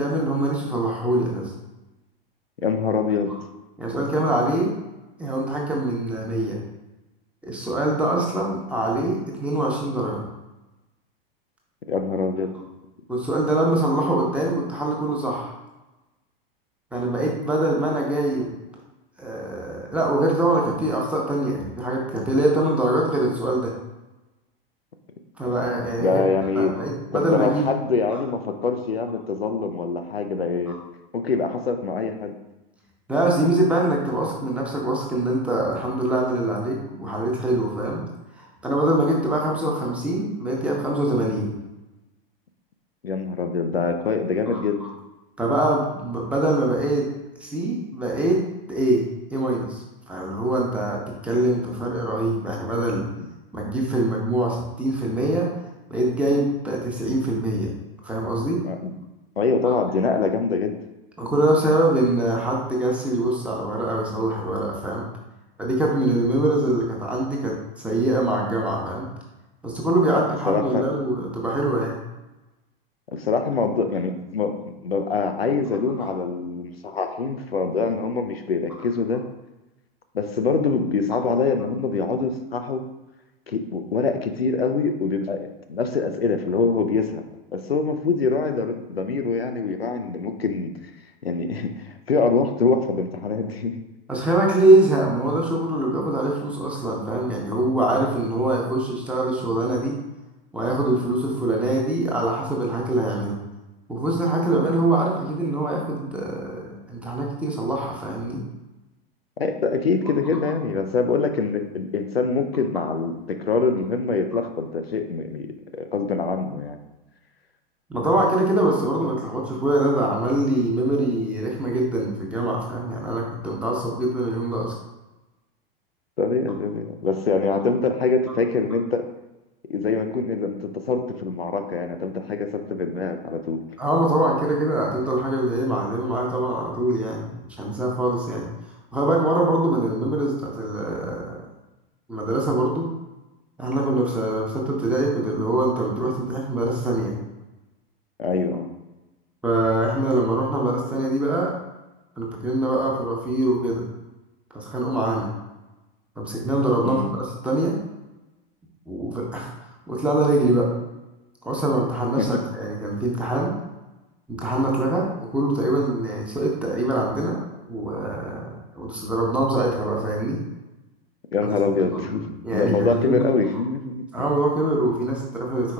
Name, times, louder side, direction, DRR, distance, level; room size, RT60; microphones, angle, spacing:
voice 1, 0.0-1.5 3.8-4.7 5.2-6.6 7.4-10.2 13.1-15.6 16.9-18.5 19.2-23.7 25.4-26.2 26.6-27.7 28.1-28.2 30.7-30.8 33.1-38.0 38.4-41.5 44.5-44.6 45.4-47.1 47.4-49.0 49.3-53.0 53.5-55.5 55.9-57.7 58.0-58.6 59.6-59.7 61.2-65.1 65.6-69.1 69.6-72.0 76.0-76.1 94.1-100.0 100.5-103.4 103.9-108.4 117.9-124.8 133.8-138.5 138.9-141.5 142.1-142.9 143.6-147.1 149.4-151.5 152.2-153.9 154.5-155.3 156.2-157.8 158.9-159.5 159.9-160.7 161.4-163.5 164.3-167.4 167.7-170.4 171.8-173.2 174.1-175.7, right 1 dB, 5° right, -3 dB, 0.9 m, -23 dB
voice 2, 2.6-3.3 11.9-12.5 26.0-26.8 27.1-30.8 31.1-32.3 43.0-44.8 53.2-53.3 58.6-58.9 59.4-60.8 70.1-70.8 73.1-79.2 80.1-82.8 83.5-87.2 87.5-90.7 91.2-93.7 109.4-115.5 115.8-116.8 126.2-129.1 129.7-133.6 148.2-148.7 156.8-157.1 162.2-162.4 171.3-172.3 172.5-174.0, left 4 dB, 85° left, 7 dB, 0.5 m, -24 dB
4.7 x 4.5 x 2.3 m, 1.0 s
figure-of-eight pair, 95°, 29 cm